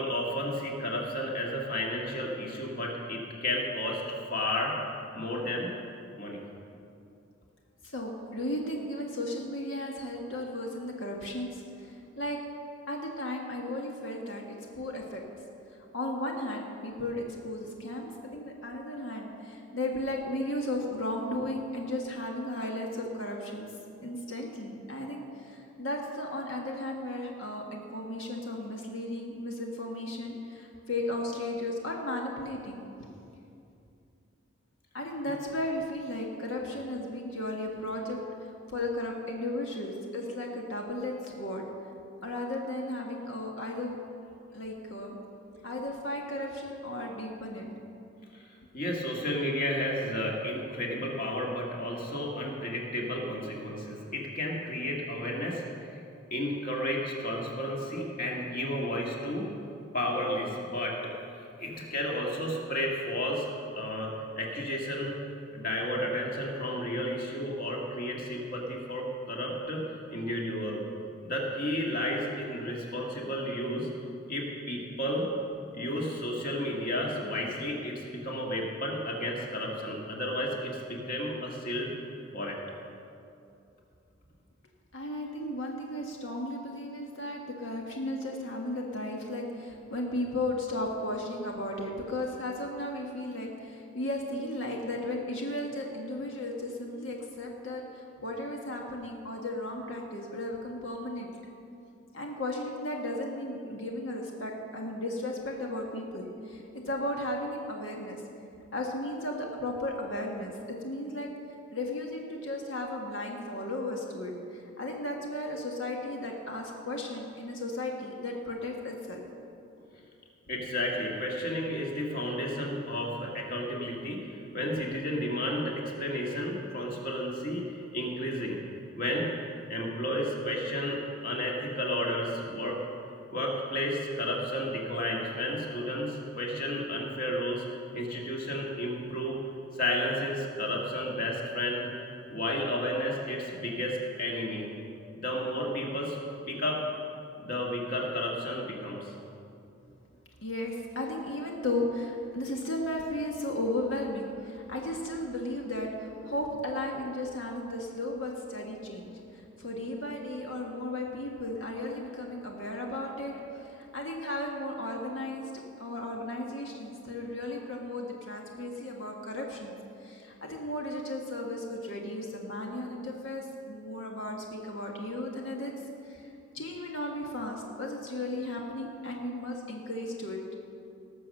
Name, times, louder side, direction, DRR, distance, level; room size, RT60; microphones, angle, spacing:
voice 1, 0.0-4.7 5.1-5.7 6.2-6.4 48.3-48.4 48.7-55.6 55.9-56.0 56.3-59.5 59.9-61.1 61.6-65.2 65.5-69.8 70.1-70.8 71.2-73.9 74.3-75.3 75.7-81.9 82.3-82.6 120.5-128.6 128.9-129.3 129.7-132.8 133.3-137.6 137.9-139.4 139.8-141.9 142.3-144.7 145.1-146.2 146.5-146.8 147.4-149.1, left 1 dB, 45° left, -1 dB, 1.9 m, -32 dB
voice 2, 7.8-12.4 12.9-15.2 15.7-23.7 24.0-33.1 34.9-41.6 42.2-44.0 44.5-45.1 45.6-47.7 84.9-101.3 102.1-108.2 108.7-111.3 111.7-119.2 150.4-169.7 170.0-175.7 176.0-180.4, left 1 dB, 80° left, 0 dB, 1.5 m, -35 dB
18.5 x 7.0 x 6.5 m, 2.6 s
head